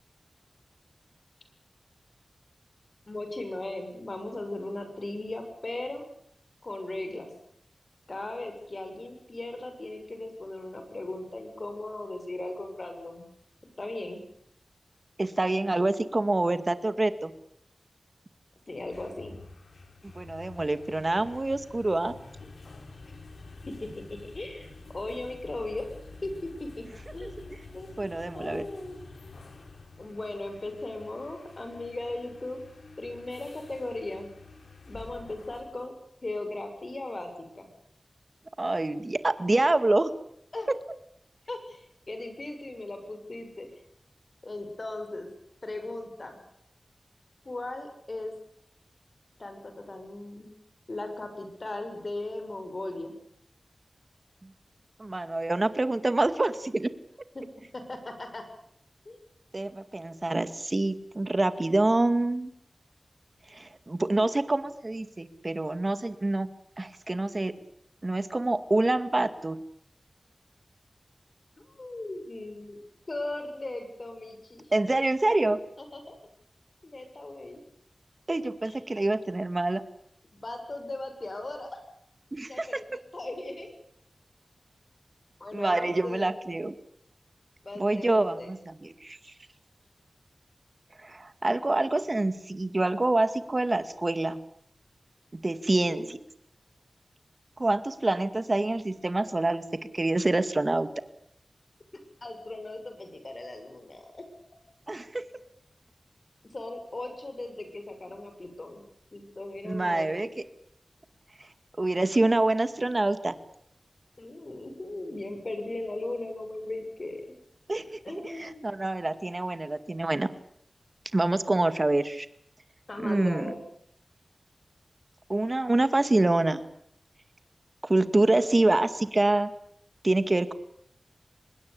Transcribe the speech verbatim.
Mochimae, vamos a hacer una trivia, pero con reglas. Cada vez que alguien pierda, tiene que responder una pregunta incómoda o decir algo random. ¿Está bien? Está bien, algo así como verdad o reto. Sí, algo así. Bueno, démosle, pero nada muy oscuro, ¿ah? ¿eh? Oye, microbio. Bueno, démosle, a ver. Bueno, empecemos, amiga de YouTube. Primera categoría. Vamos a empezar con geografía básica. Ay, dia diablo. Qué difícil me la pusiste. Entonces, pregunta. ¿Cuál es tan, tan, tan, la capital de Mongolia? Mano, había una pregunta más fácil. Déjame pensar así, rapidón. No sé cómo se dice, pero no sé, no, es que no sé, no es como Ulan Bator. Correcto, Michi. ¿En serio, en serio? Neta, güey. Yo pensé que la iba a tener mala. Vatos de bateadora. Ya que está bien. Bueno, madre, yo me la creo. Voy yo, vamos a ver. Algo, algo sencillo, algo básico de la escuela de ciencias. ¿Cuántos planetas hay en el sistema solar? Usted que quería ser astronauta. Astronauta para llegar a la luna. Son ocho desde que sacaron a Plutón. Madre, ve que hubiera sido una buena astronauta. Bien perdida en la luna, como el Enrique. No, no, la tiene buena, la tiene buena. Vamos con otra, a ver. Mm. Una, una facilona. Cultura así básica. Tiene que ver con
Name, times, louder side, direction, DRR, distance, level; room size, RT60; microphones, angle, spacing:
voice 1, 3.1-6.0 6.6-7.3 8.1-13.3 13.8-14.2 18.7-19.4 23.7-25.9 26.2-26.8 27.1-29.0 30.0-32.6 33.0-34.3 34.9-35.9 36.2-37.7 40.5-40.7 41.5-43.8 44.4-45.3 45.6-46.4 47.4-48.3 49.4-50.6 50.9-53.1 57.3-57.5 57.7-58.4 59.1-59.2 71.7-72.8 73.1-74.7 75.8-76.2 76.8-77.6 78.6-78.7 80.3-81.8 82.5-83.7 85.4-86.3 87.6-88.5 95.7-96.1 102.2-104.2 106.5-108.8 109.1-110.2 114.2-117.2 118.0-118.7 122.9-123.6, left 2 dB, 45° left, 7 dB, 7.2 m, -38 dB
voice 2, 15.2-17.3 20.2-22.1 27.2-27.3 28.0-28.6 38.6-40.1 54.4-54.5 55.0-56.9 59.5-62.5 63.5-66.5 66.8-67.5 68.0-69.6 74.7-75.6 78.3-79.8 82.3-82.8 85.5-86.8 87.8-89.2 91.0-94.4 95.4-96.2 97.6-99.7 99.9-100.9 104.9-105.2 109.6-110.3 111.8-113.4 117.7-117.9 118.1-120.3 121.1-122.3 123.0-123.5 125.3-126.7 127.8-129.5 130.0-130.5, right 2 dB, 35° right, 11 dB, 2.1 m, -26 dB
sound 1, 18.8-35.9, left 3 dB, 80° left, 3.9 m, -49 dB
25.5 x 21.0 x 8.5 m, 0.69 s
wide cardioid pair, 75°, 0 cm